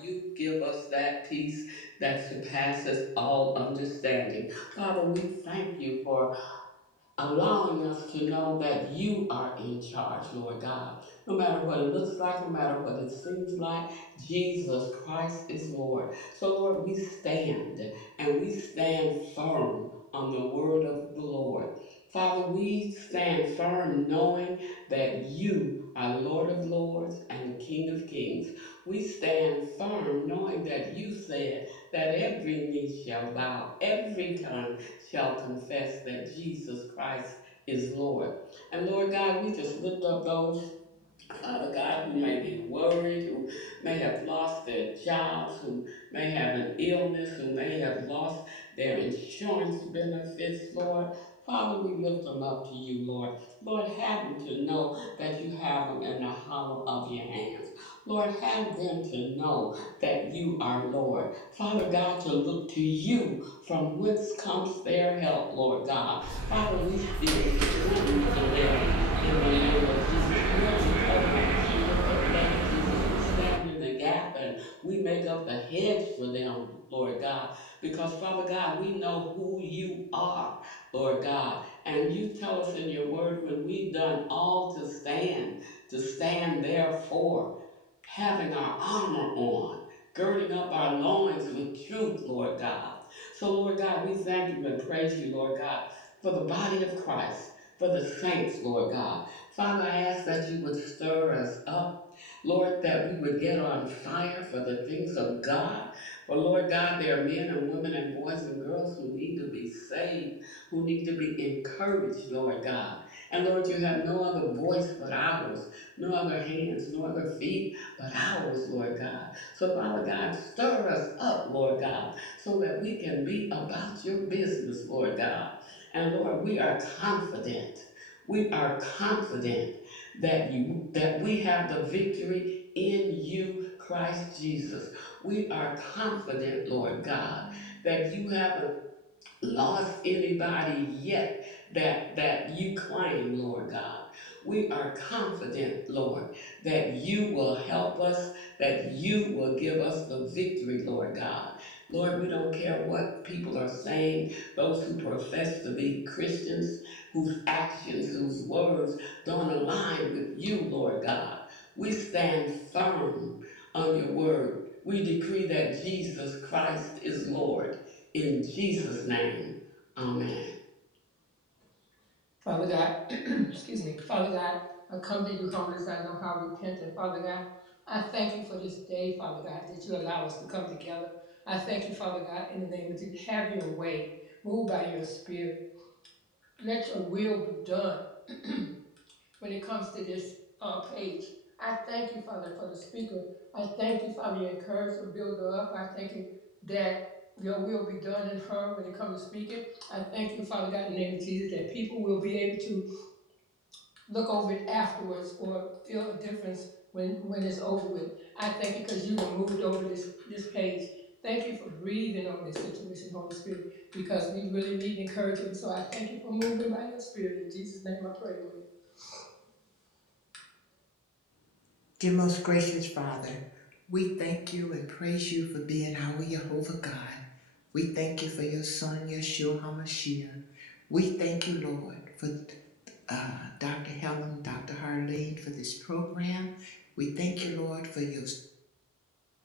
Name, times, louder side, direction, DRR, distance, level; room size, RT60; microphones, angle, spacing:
voice 1, 0.0-6.6 7.2-19.9 20.1-37.2 37.7-40.7 41.3-53.3 53.6-87.5 88.1-89.8 90.1-101.9 102.2-138.7 139.4-167.7 168.1-169.5 170.0-170.5, left 1 dB, 35° left, -5 dB, 0.8 m, -31 dB
sound 1, 66.2-73.6, right 2 dB, 75° right, 0.4 m, -27 dB
voice 2, 172.5-174.6 174.9-177.4 177.9-181.1 181.5-185.9 186.6-188.0 188.3-188.7 189.4-190.3 190.6-191.3 191.6-193.2 193.5-196.2 196.6-197.0 197.4-203.0 204.1-206.6 206.9-210.9 211.2-218.6 219.0-219.2, right 1 dB, ahead, -7 dB, 0.7 m, -34 dB
voice 3, 222.0-232.3 233.1-238.3, left 2 dB, 80° left, 2 dB, 0.4 m, -33 dB
2.3 x 2.2 x 2.9 m, 0.87 s
head